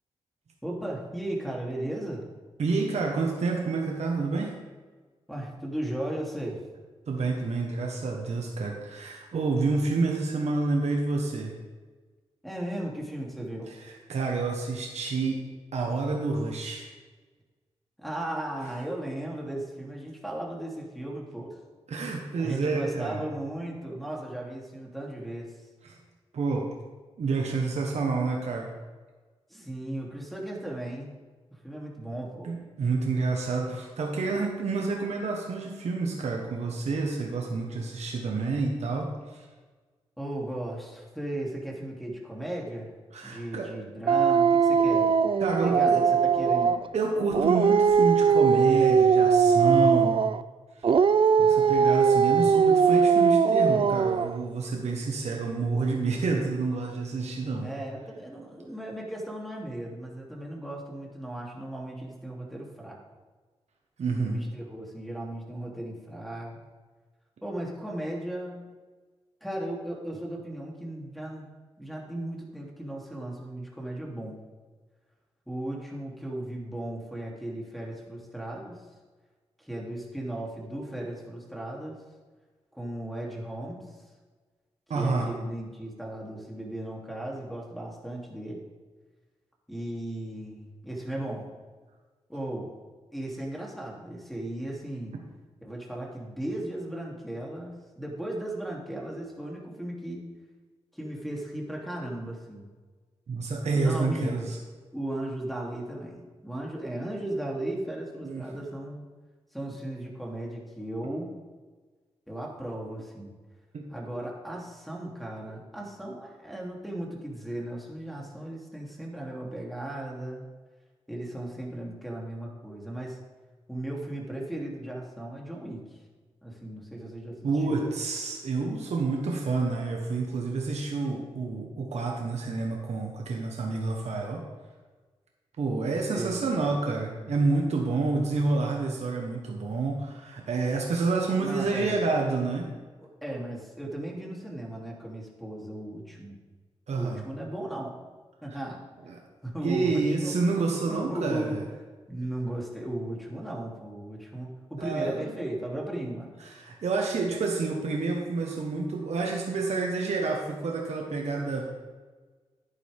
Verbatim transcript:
Opa, e aí, cara, beleza? E aí, cara, quanto tempo? Como é que você tá? Tudo bem? Uai, tudo jóia, eu sei. Tô bem também, graças a Deus, cara. Ô, vi um filme essa semana, lembrei de você. É mesmo? Que filme que você viu? Cara, eu assisti A Hora do Rush. Ah, eu lembro desse filme. A gente falava desse filme, pô. A Pois gente é, gostava cara. muito. Nossa, eu já vi esse filme tanto de vezes. Pô, Jackson é sensacional, né, cara? Sim, o Chris Tucker também. O filme é muito bom, pô. Muito engraçado. Tava querendo umas recomendações de filmes, cara, com você. Você gosta muito de assistir também e tal. Oh, gosto. Você, você quer filme o quê? De comédia? De, de Ca- drama? O que que você quer? Que Cara, pegada que você tá querendo? eu curto muito filme de comédia, de ação. Essa pegada assim, eu não sou muito fã de filme de terror, cara. Vou, vou ser bem sincero, eu morro de medo, eu não gosto de assistir, não. É, eu também não, minha minha questão não é medo, mas eu também não gosto muito, não. Acho que normalmente eles têm um roteiro fraco. Filme de Uhum. terror, assim, geralmente tem um roteiro fraco. Pô, mas comédia, cara, eu, eu, eu sou da opinião que já, já tem muito tempo que não se lança um filme de comédia bom. O último que eu vi bom foi aquele Férias Frustradas, que é do spin-off do Férias Frustradas, com o Ed Holmes, que é aquele Aham. dentista lá do Se Beber Não Case, gosto bastante dele. E esse filme é bom. Ou, esse é engraçado. Esse aí, assim, eu vou te falar que desde As Branquelas, depois das Branquelas, esse foi o único filme que, que me fez rir pra caramba, assim. Nossa, é as Não, minto. branquelas. O Anjos da Lei também. O Anjo, é, Anjos da Lei e Férias Frustradas são, são os filmes de comédia que eu, eu aprovo, assim. Agora, ação, cara, ação é, não tem muito o que dizer, né? Os filmes de ação, eles têm sempre a mesma pegada, eles são sempre aquela mesma coisa, mas o meu filme preferido de ação é John Wick. Assim, não sei se você já assistiu. Putz, eu sou muito fã, né? Eu fui inclusive assistir o, o, o quatro no cinema com, com aquele nosso amigo Rafael. Pô, é Sei. sensacional, cara. É muito bom, o desenrolar da história é muito bom. É, as pessoas acham muito Não, é. exagerado, né? É, mas eu também vi no cinema, né, com a minha esposa, o último. O último não é Aham. bom, não. Que O isso, você último, não gostou não, o, o- cara? não gostei. O último não, pô. O último, o primeiro é Ah, perfeito, obra-prima. eu achei, tipo assim, o primeiro começou muito. Eu acho que eles começaram a exagerar, ficou daquela pegada.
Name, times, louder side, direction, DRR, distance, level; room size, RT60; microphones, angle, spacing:
voice 1, 0.6-2.2 5.3-6.6 12.4-13.7 18.0-21.6 22.4-25.5 29.5-31.2 31.5-32.5 40.2-42.9 43.2-45.1 45.6-46.8 57.6-63.0 64.2-66.5 67.4-68.7 69.4-71.5 71.8-74.4 75.5-78.8 79.6-82.0 82.7-83.9 84.9-88.6 89.7-91.5 92.3-92.7 93.1-95.1 95.6-100.3 100.9-102.7 103.8-104.5 104.9-109.0 109.5-111.4 112.3-113.3 113.9-120.4 121.1-123.2 123.7-125.8 126.4-127.9 136.1-136.6 141.4-142.0 143.0-146.4 146.9-148.0 148.4-148.8 149.4-150.4 150.9-151.6 152.1-156.3, right 1 dB, ahead, -2 dB, 3.2 m, -36 dB
voice 2, 2.6-4.5 7.1-11.5 13.7-15.4 15.7-16.9 21.9-23.2 25.8-26.0 26.3-26.7 27.2-28.7 32.4-39.4 43.1-43.7 45.4-46.0 46.9-50.2 51.4-57.7 64.0-64.4 84.9-85.3 103.3-104.6 108.2-108.4 113.7-113.9 127.4-134.4 135.6-142.7 146.9-147.2 149.1-149.2 149.6-151.6 154.8-155.3 156.4-161.6, right 3 dB, 70° right, 0 dB, 1.4 m, -28 dB
Dog, 44.1-46.9 47.3-50.4 50.8-54.4, right 6 dB, 50° right, 0.4 m, -20 dB
11.0 x 9.2 x 3.7 m, 1.4 s
cardioid pair, 55°, 12 cm